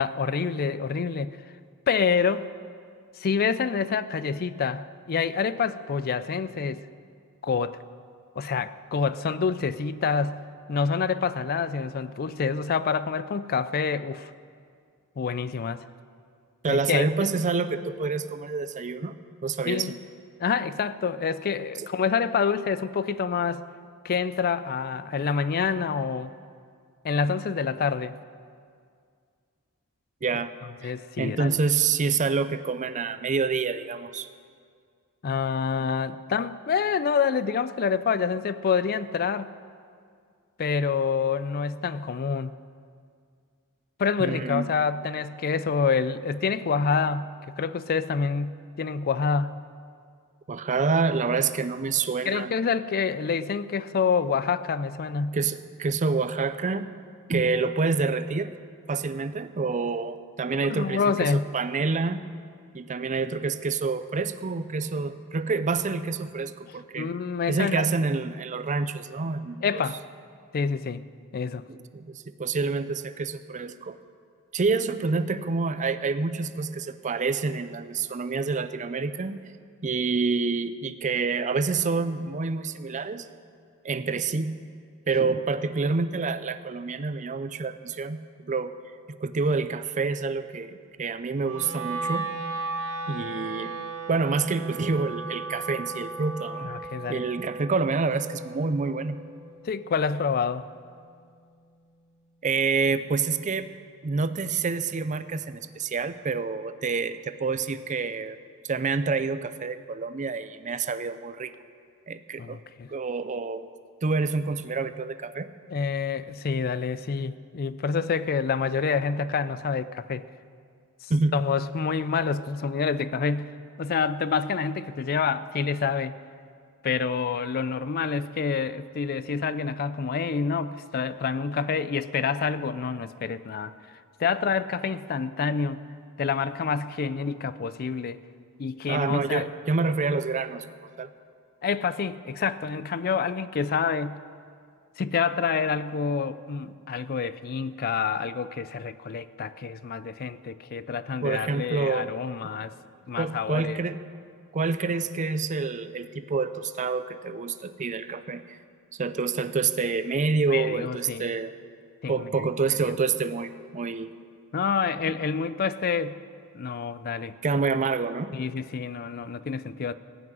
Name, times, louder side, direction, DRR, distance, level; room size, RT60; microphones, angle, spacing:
voice 1, 0.0-1.4 1.9-2.5 3.2-6.8 7.4-7.8 8.4-10.4 10.7-14.3 15.2-15.8 16.7-17.3 19.7-19.9 20.4-23.6 24.0-26.3 27.0-28.2 30.8-31.5 35.2-39.5 40.6-42.5 44.0-49.5 52.3-55.4 60.6-61.4 66.9-67.9 69.6-70.0 70.5-71.1 71.3-71.6 96.6-97.2 99.6-100.7 112.4-112.9 115.7-120.3 121.3-123.5 123.8-126.1 126.8-133.7 134.2-135.8 136.2-138.2 138.6-139.5 141.6-144.2 145.0-152.7 153.1-153.8 160.5-161.2 162.0-162.5 162.8-162.9 164.5-166.2 166.5-167.3 168.3-169.9, left 6 dB, 45° left, 15 dB, 0.4 m, -27 dB
voice 2, 16.6-19.2 19.4-20.0 30.2-30.5 30.8-30.9 31.2-34.3 44.2-44.7 50.5-52.5 55.3-56.9 57.3-58.5 58.9-62.2 62.7-67.1 67.5-69.8 71.7-74.0 74.5-79.4 79.8-83.3 83.8-84.6 85.1-88.7 89.1-92.3 93.1-93.7 94.1-96.7 97.1-99.2 102.4-103.7 104.0-108.4 108.6-111.5 112.1-112.6 112.9-113.7 114.0-115.5 121.1-121.4 138.9-140.6 141.0-141.1 151.2-152.1 153.2-154.0 154.5-158.6 159.0-161.5 162.1-164.1 167.4-168.4, right 4 dB, 35° right, 12 dB, 0.5 m, -27 dB
Wind instrument woodwind instrument, 91.4-101.6, right 3 dB, 85° right, 3.0 m, -36 dB
15.5 x 6.1 x 9.2 m, 2.2 s
head